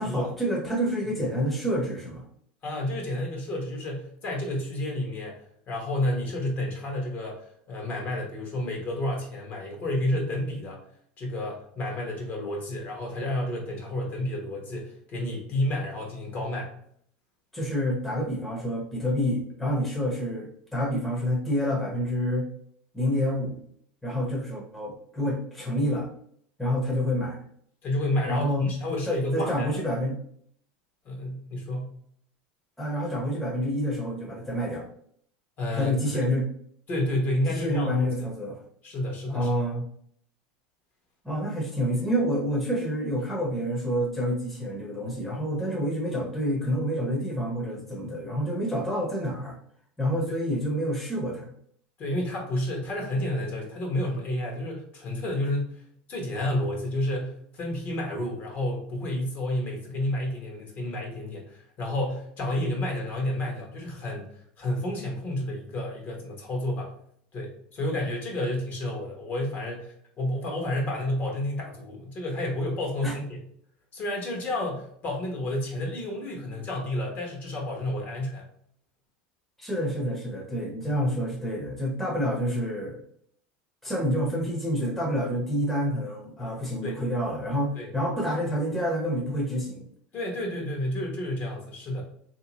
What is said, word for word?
好，这个它就是一个简单的设置是吗？啊，就是简单的一个设置，就是在这个区间里面，然后呢，你设置等差的这个呃买卖的，比如说每隔多少钱买一个，或者也可以是等比的这个买卖的这个逻辑，然后它就按照这个等差或者等比的逻辑给你低卖，然后进行高卖。就是打个比方说，比特币，然后你设是打个比方说它跌了百分之零点五，然后这个时候如果成立了，然后它就会买，它就会买，然然后同时它后会设一个再涨回挂单。去百分，嗯，你说，啊，然后涨回去百分之一的时候，你就把它再卖掉，它这个机器人就对对对，应该机器是这人就完成这个操样的逻辑。作了。是的，是的，是的。哦哦，那还是挺有意思，因为我我确实有看过别人说交易机器人这个东西，然后但是我一直没找对，可能我没找对地方或者怎么的，然后就没找到在哪儿，然后所以也就没有试过它。对，因为它不是，它是很简单的交易，它就没有什么 A I，就是纯粹的，就是最简单的逻辑，就是分批买入，然后不会一次 all in，每次给你买一点点，每次给你买一点点，然后涨了一点就卖掉，涨了一点卖掉，就是很很风险控制的一个一个怎么操作吧。对，所以我感觉这个就挺适合我的，我反正我我反我反正把那个保证金打足，这个它也不会有暴松的风险。虽然就是这样保那个我的钱的利用率可能降低了，但是至少保证了我的安全。是的，是的，是的，对，你这样说是对的，就大不了就是像你这种分批进去的，大不了就第一单可能啊、不行就亏对掉了，然后然对后不达成条件，第二单根本就不会执行。对对对对对，就是就是这样子，是的。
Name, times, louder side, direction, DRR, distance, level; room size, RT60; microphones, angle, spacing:
voice 1, 0.0-2.2 17.5-22.5 22.9-23.6 24.0-26.1 26.6-27.4 28.3-28.7 29.1-30.2 32.8-34.8 35.7-36.5 37.5-38.6 39.3-39.8 41.2-49.6 50.0-51.5 73.0-73.1 79.6-83.0 83.8-89.9, equal, 5° left, -4 dB, 0.9 m, -28 dB
voice 2, 2.6-5.4 5.7-10.8 11.2-16.7 27.8-30.0 31.0-31.9 35.6-35.9 36.9-38.1 38.8-39.5 47.7-47.8 52.0-55.7 56.1-64.3 64.6-66.9 67.3-73.4 73.9-78.4 86.8-87.0 87.7-87.9 90.1-92.0, left 1 dB, 40° left, 0 dB, 1.2 m, -30 dB
3.2 x 2.8 x 2.9 m, 0.64 s
supercardioid pair, 120°, 5 cm